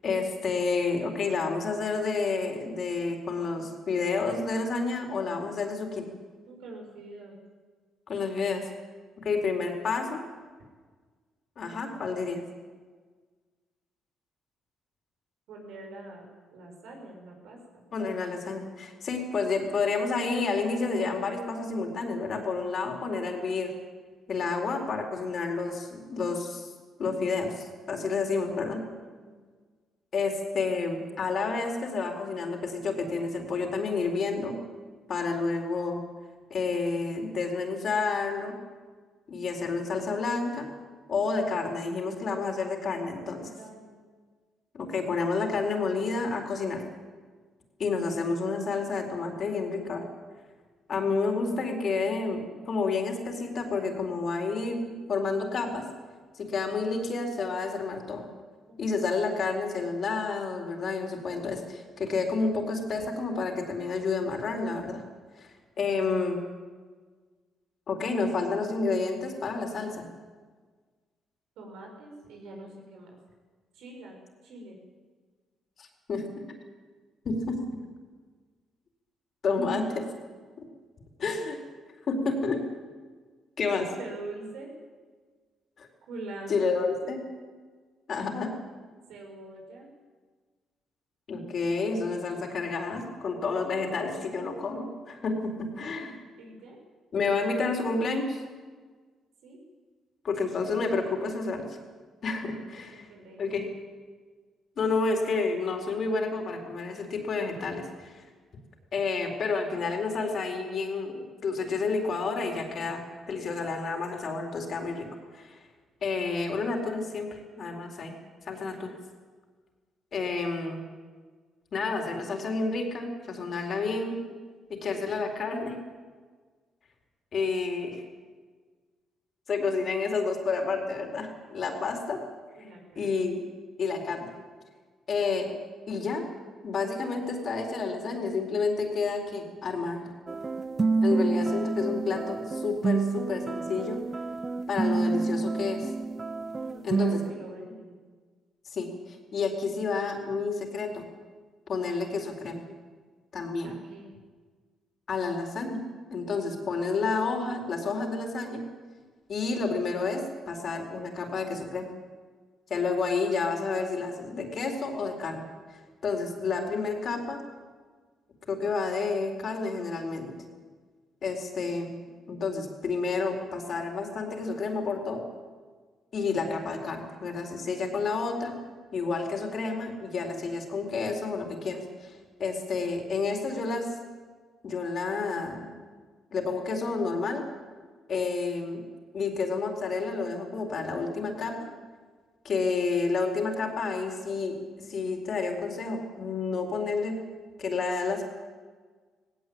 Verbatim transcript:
Este, ok, ¿la vamos a hacer de, de con los videos de lasaña o la vamos a hacer de zucchini? No, con los fideos. Con los videos. Ok, primer paso. Ajá, ¿cuál dirías? Poner la lasaña, la pasta. Poner la lasaña. Sí, pues ya podríamos ahí, al inicio se llevan varios pasos simultáneos, ¿verdad? Por un lado, poner a hervir el agua para cocinar los, los, los fideos. Así les decimos, ¿verdad? Este, a la vez que se va cocinando, qué sé yo, que tienes el pollo también hirviendo para luego eh, desmenuzarlo y hacerlo en salsa blanca o de carne. Dijimos que la vamos a hacer de carne entonces. Ok, ponemos la carne molida a cocinar y nos hacemos una salsa de tomate bien rica. A mí me gusta que quede como bien espesita porque como va a ir formando capas, si queda muy líquida se va a desarmar todo y se sale la carne hacia los lados, ¿verdad? Y no se puede, entonces que quede como un poco espesa como para que también ayude a amarrarla, ¿verdad? Em, ok, nos faltan los ingredientes para la salsa. Tomates y ya no sé qué más. Chila, chile. Tomates. ¿Qué más? Chile dulce, culantro, Chile dulce. Ajá. cebolla, Ok, es una salsa cargada con todos los vegetales que yo no como. ¿y qué? ¿Me va a invitar a su cumpleaños? Sí, Porque entonces me preocupa esa salsa. qué rico. Ok. No, no, es que no soy muy buena como para comer ese tipo de vegetales. Eh, pero al final es una salsa ahí bien, tú se echas en licuadora y ya queda deliciosa, le da nada más el sabor, entonces queda muy rico. Eh, unos naturas siempre, además hay salsa naturas. Em, nada, hacer la salsa bien rica, sazonarla bien, echársela a la carne. Y se cocinan esas dos por aparte, ¿verdad? La pasta Y la carne. y, y la carne. Eh, y ya, básicamente está hecha la lasaña, simplemente queda que armarla. En realidad siento que es un plato súper, súper sencillo para lo delicioso que es. Entonces, Que lo venden. sí, y aquí sí va mi secreto, ponerle queso crema también Ok. a la lasaña. Entonces pones la hoja, las hojas de lasaña y lo primero es pasar una capa de queso crema. Ya luego ahí ya vas a ver si la haces de queso o de carne. Entonces la primera capa creo que va de carne generalmente. Este, entonces primero pasar bastante queso crema por todo y la capa de carne, ¿verdad? Se sella con la otra, igual queso crema y ya la sellas con queso o lo que quieras. Este, en estas yo las, yo la, le pongo queso normal eh, y queso mozzarella lo dejo como para la última capa. Que la última capa ahí sí, sí te daría un consejo, no ponerle que la, las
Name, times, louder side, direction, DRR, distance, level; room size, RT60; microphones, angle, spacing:
voice 1, 0.0-6.1 8.1-8.6 9.2-10.2 11.6-12.4 17.9-23.7 24.3-26.7 27.0-28.8 30.1-34.5 35.1-36.0 36.5-38.6 39.3-40.7 41.1-43.5 44.7-46.8 47.8-50.0 50.9-55.9 56.4-58.2 58.8-65.0 65.4-66.4 67.9-70.1 75.8-76.4 77.2-77.6 79.4-80.0 80.6-80.7 81.2-81.6 82.1-82.6 83.6-83.9 85.8-85.9 86.5-87.2 88.1-88.5 91.3-96.1 97.1-98.4 100.2-101.8 102.2-103.1 103.4-103.7 104.8-108.1 108.9-115.1 115.3-115.6 116.0-118.1 118.5-118.9 120.1-120.8 121.7-124.1 124.7-125.8 127.3-128.0 129.5-132.2 133.0-133.4 133.8-134.3 135.1-135.5 135.9-136.3 136.6-140.1 141.0-144.0 144.7-145.9 146.8-147.2 148.7-151.0 151.7-152.6 153.3-153.7 155.1-155.8 156.1-158.6 159.3-161.9 162.7-165.4 166.0-167.4 168.5-170.3 171.2-171.9 172.3-175.2 176.1-178.6 178.9-183.9 184.6-185.7 186.3-187.4 188.1-188.8 189.1-191.7 192.4-197.1 197.6-198.2, left 4 dB, 55° left, 2 dB, 4.3 m, -30 dB
voice 2, 6.5-7.3 15.5-16.3 16.5-17.8 29.0-29.4 43.4-44.0 58.7-59.0 71.6-73.1 73.7-74.2 74.4-74.8 83.9-84.7 86.1-86.5 89.1-89.9 96.4-96.8 99.4-99.6 102.9-103.4 132.6-133.1 146.6-148.0 153.6-154.1, right 2 dB, 85° right, 1 dB, 6.5 m, -44 dB
sound 1, 140.3-147.3, right 3 dB, 30° right, 0.8 m, -28 dB
17.5 x 17.5 x 8.9 m, 1.5 s
cardioid pair, 90°, 0 cm